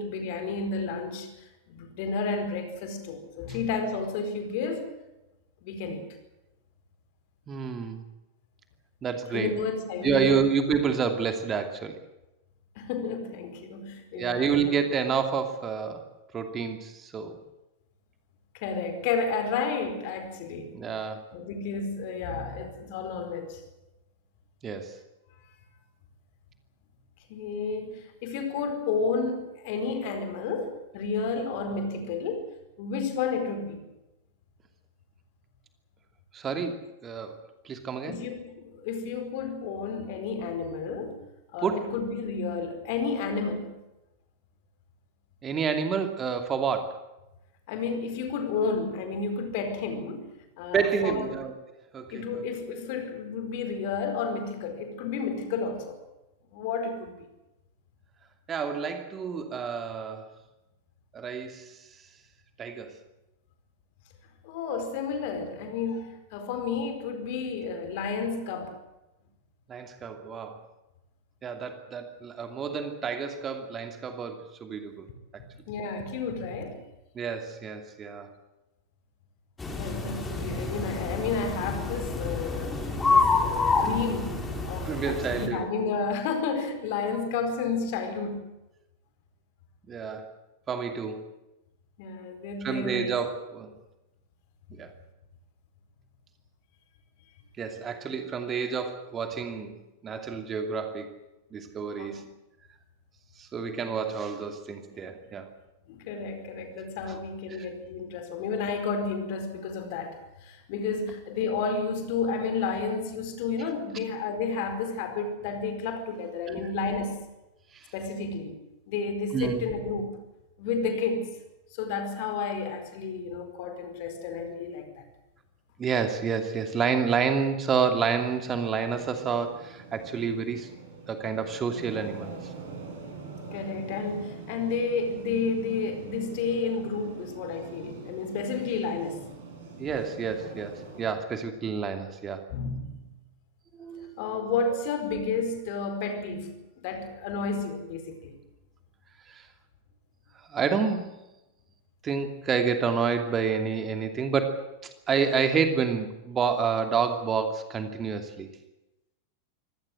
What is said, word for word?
biryani in the lunch, dinner and breakfast too. So three times also if you give, we can eat. Hmm. That's Even though great. it's Yeah, heavy. you you peoples are blessed actually. Thank you. Yeah, you will get enough of uh, proteins. So Correct. Correct. uh, Right, actually. yeah, Because, uh, yeah, it's, it's all non-veg. yes. Okay. If you could own any animal, real or mythical, which one it would be? Sorry, uh, please come If again. you if you could own any animal, uh, Put it could be real, any animal. any animal uh, for what? I mean, if you could own, I mean, you could pet him. Uh, Pet him. for Yeah. it Okay. would if Okay. if it would be real or mythical. It could be mythical also. What it would be? Yeah, I would like to uh, raise tigers. Oh, similar. I mean, uh, for me, it would be uh, lion's cub. Lions cub. Wow. Yeah, that that uh, more than tigers cub, lions cub are so beautiful actually. Yeah, cute, right? Yes. Yes. Yeah. Exactly. I mean, I, I mean, I have this uh, this uh, dream From of your actually childhood. having a lion's cub since childhood. Yeah. For me too. Yeah, they're From the age very of uh, yeah. Yes, actually, from the age of watching Natural Geographic discoveries, so we can watch all those things there. Yeah. correct, correct. That's how we can get the interest from. Even I got the interest because of that, because they all used to. I mean, lions used to. You know, they ha- they have this habit that they club together. I mean, lioness specifically, they they sit in a Mm. group with the kids. So that's how I actually you know got interest, and I really like that. Yes, yes, yes. Lion, lions or lions and lionesses are actually very s- uh, kind of social animals. Correct, and and they they they they stay in group is what I feel. I mean, specifically lioness. Yes, yes, yes. Yeah, specifically lioness. Yeah. Uh, what's your biggest uh, pet peeve that annoys you, basically? I don't think I get annoyed by any anything, but I I hate when bo- uh, dog barks continuously.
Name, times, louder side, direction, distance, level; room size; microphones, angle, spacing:
voice 1, 0.0-4.9 5.6-6.1 9.3-10.4 12.8-14.8 18.5-20.7 21.3-23.6 27.3-32.5 32.8-33.8 38.1-41.2 41.5-43.7 47.7-50.3 50.6-51.3 52.1-56.0 56.5-57.3 64.4-68.8 75.7-76.8 79.8-88.5 92.0-93.1 102.0-102.2 103.8-104.0 105.9-117.2 117.9-118.6 118.9-120.1 120.6-121.3 121.7-125.0 133.5-139.2 142.5-143.1 144.2-148.4, left 5 dB, 50° left, 4.7 m, -31 dB
voice 2, 7.5-8.0 9.0-9.5 10.0-12.0 14.1-16.1 16.3-17.4 20.7-21.2 24.6-24.9 36.3-37.4 37.6-38.2 41.6-41.9 45.4-47.1 50.7-51.5 51.9-52.4 58.5-60.3 61.1-61.8 62.6-62.9 69.7-70.6 71.4-75.1 77.1-78.3 84.8-85.7 89.9-90.3 90.7-91.3 92.6-93.7 94.8-94.9 97.6-99.7 100.0-101.1 101.5-102.2 103.4-105.5 107.1-107.2 107.5-107.7 116.5-116.6 117.7-117.9 119.3-119.6 125.8-130.7 131.1-132.3 139.8-142.4 143.8-144.1 144.7-144.8 149.3-149.5 150.5-151.1 152.0-154.7 155.1-158.5, right 6 dB, 25° right, 2.7 m, -29 dB
sound 1, 79.6-85.5, left 3 dB, 15° left, 4.7 m, -28 dB
sound 2, 127.8-141.1, right 4 dB, 60° right, 7.1 m, -44 dB
24.5 x 18.0 x 7.9 m
figure-of-eight pair, 90°, 0 cm